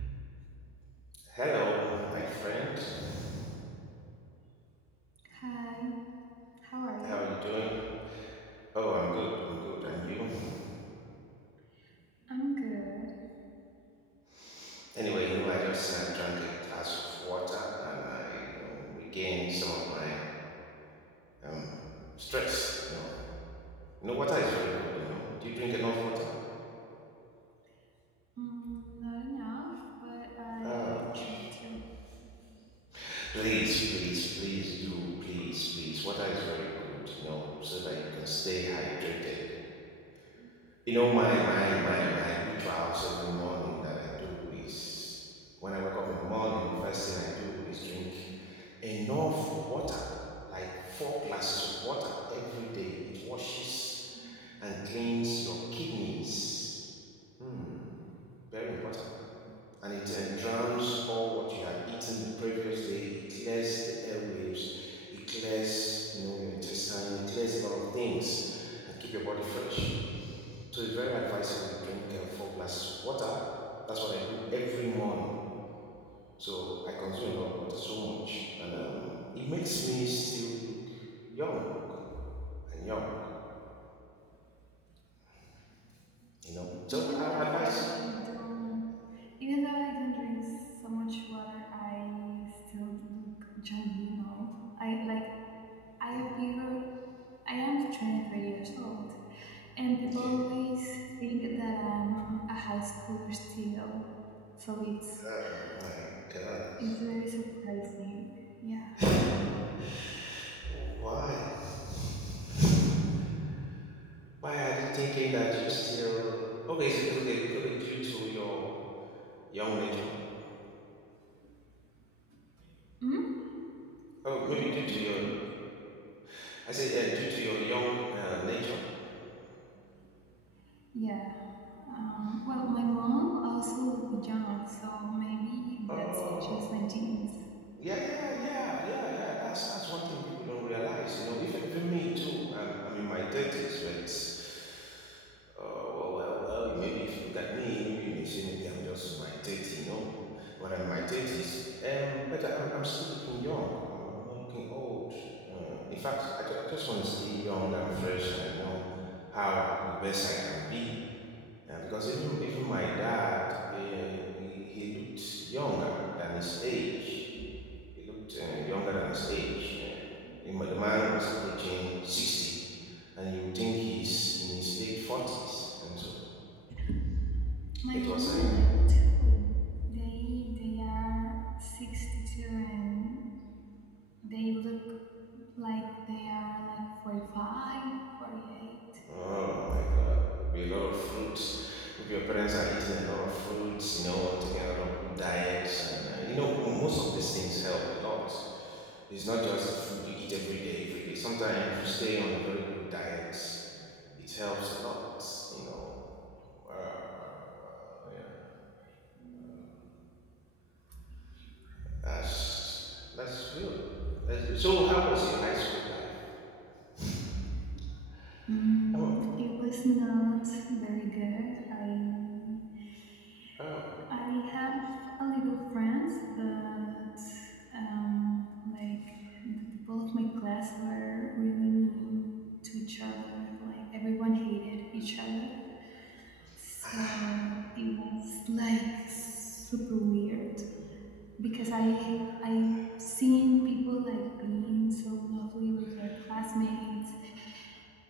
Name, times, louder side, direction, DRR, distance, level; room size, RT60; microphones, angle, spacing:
voice 1, 1.2-3.6 7.0-7.8 8.0-8.4 8.7-10.8 14.3-20.2 21.4-21.7 22.2-23.2 24.0-26.3 29.4-29.6 30.0-30.1 30.6-31.5 32.5-32.6 32.9-39.4 40.1-40.3 40.9-50.1 50.5-56.8 57.4-57.9 58.5-59.1 59.8-73.4 73.9-75.3 76.4-81.0 81.3-82.0 82.7-83.1 85.3-85.5 86.4-87.8 100.2-100.3 105.2-106.9 109.0-109.3 109.7-114.0 114.4-118.7 119.5-120.2 124.2-125.3 126.2-128.9 132.2-132.4 135.9-136.7 137.8-145.3 145.6-150.1 150.3-160.9 161.7-163.4 163.7-167.3 167.9-170.0 170.4-176.2 177.9-178.5 189.0-204.0 204.3-205.9 206.6-208.4 209.4-209.7 212.0-212.8 213.1-213.8 214.2-216.3 216.9-217.3 218.1-219.1 223.6-223.9 236.4-237.2 241.6-241.9 242.7-242.8 245.8-246.3, right 1 dB, 10° right, -5 dB, 1.6 m, -34 dB
voice 2, 5.3-5.9 6.6-7.2 12.3-13.1 28.4-29.7 30.0-31.8 40.4-40.5 54.3-54.4 86.9-88.8 89.4-90.4 90.8-92.5 92.7-93.3 93.6-94.5 94.8-95.2 96.0-96.8 97.5-104.0 104.6-104.9 105.4-105.8 106.8-108.2 108.6-108.9 123.0-123.2 124.5-125.3 130.9-131.4 131.8-137.3 167.3-167.4 170.3-170.4 176.8-177.3 177.8-183.2 184.2-184.8 185.6-187.9 188.2-188.8 209.2-209.6 214.1-214.2 218.5-224.8 225.2-229.0 229.3-229.6 229.9-232.2 232.7-235.5 235.8-236.2 236.6-240.5 241.4-242.7 243.1-247.8, right 2 dB, 45° right, -1 dB, 1.5 m, -33 dB
9.8 x 6.2 x 8.2 m, 3.0 s
supercardioid pair, 140°, 32 cm